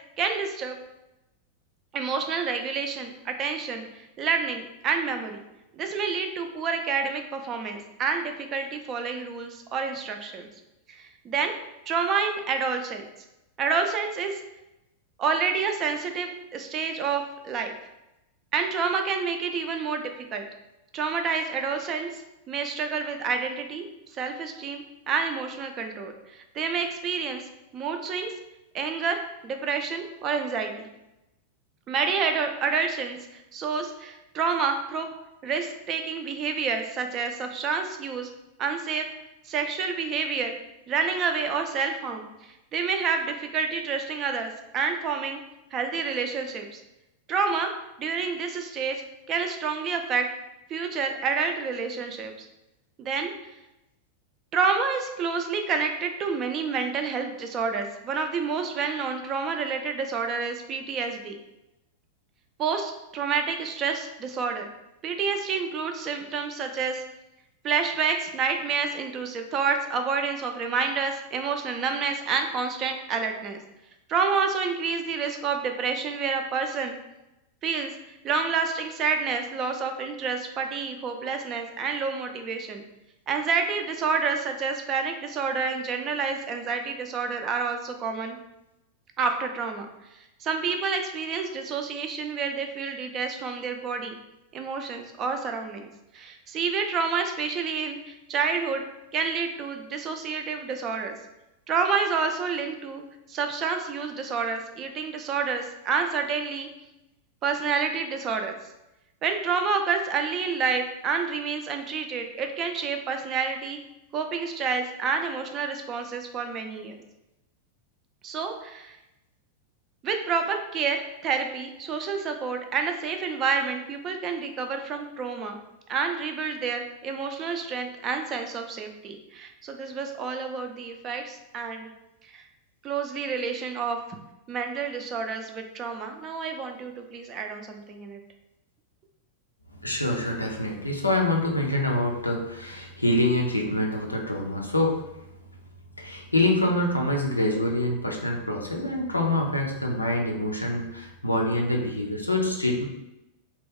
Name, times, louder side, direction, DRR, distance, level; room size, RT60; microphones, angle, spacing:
voice 1, 0.2-0.8 1.9-5.4 5.7-10.5 10.9-11.5 11.9-13.0 13.6-14.4 15.2-17.7 18.5-20.0 20.3-20.5 20.9-22.2 22.5-23.8 24.1-27.4 27.7-28.3 28.7-29.2 29.4-30.9 31.9-35.1 35.4-38.3 38.6-39.1 39.4-40.5 40.9-45.4 45.7-46.8 47.3-47.7 48.0-49.0 49.3-50.3 50.7-52.5 53.0-53.5 54.5-61.4 62.6-64.7 65.0-67.0 67.6-73.6 74.1-77.0 77.6-82.8 83.3-88.4 89.2-89.9 90.1-94.2 94.5-95.9 96.1-98.8 99.1-101.2 101.7-103.0 103.3-106.7 107.4-108.5 109.2-113.8 114.1-117.0 118.2-119.0 120.0-125.6 125.9-131.9 132.2-132.4 132.8-134.0 134.5-138.2, right 5 dB, 30° right, 5 dB, 0.4 m, -28 dB
voice 2, 139.8-145.0 146.0-152.8, left 1 dB, 85° left, 1 dB, 0.4 m, -25 dB
2.8 x 2.2 x 3.4 m, 0.92 s
figure-of-eight pair, 90°, 0 cm